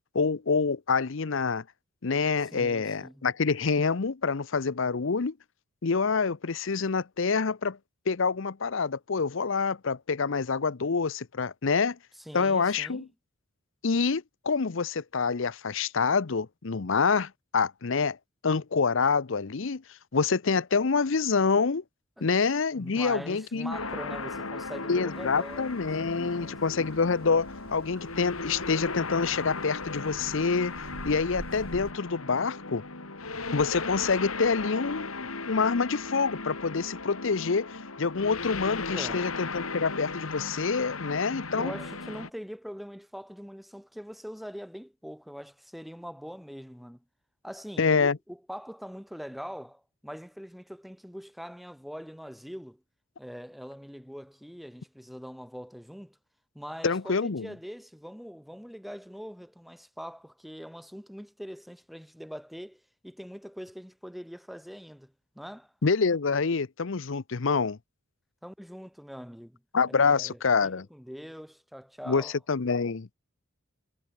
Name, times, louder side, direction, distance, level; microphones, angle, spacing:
voice 1, 0.1-1.6 2.0-5.3 5.8-7.8 8.1-12.0 12.3-13.1 13.8-18.2 18.4-19.8 20.1-21.8 22.2-23.8 24.9-30.7 31.0-32.8 33.5-35.1 35.5-41.7 47.8-48.2 56.8-57.5 65.8-67.8 69.7-70.9 72.1-73.1, left 5 dB, 60° left, 0.7 m, -27 dB
voice 2, 2.5-3.3 12.1-13.1 22.2-22.3 22.8-25.7 26.1-26.8 38.9-39.3 41.5-47.0 47.4-52.8 53.2-56.2 56.5-65.7 68.4-69.6 69.9-72.4, equal, ahead, 2.8 m, -43 dB
sound 1, 23.7-42.3, left 3 dB, 80° left, 3.4 m, -36 dB
sound 2, 25.1-31.9, right 1 dB, 75° right, 2.4 m, -48 dB
head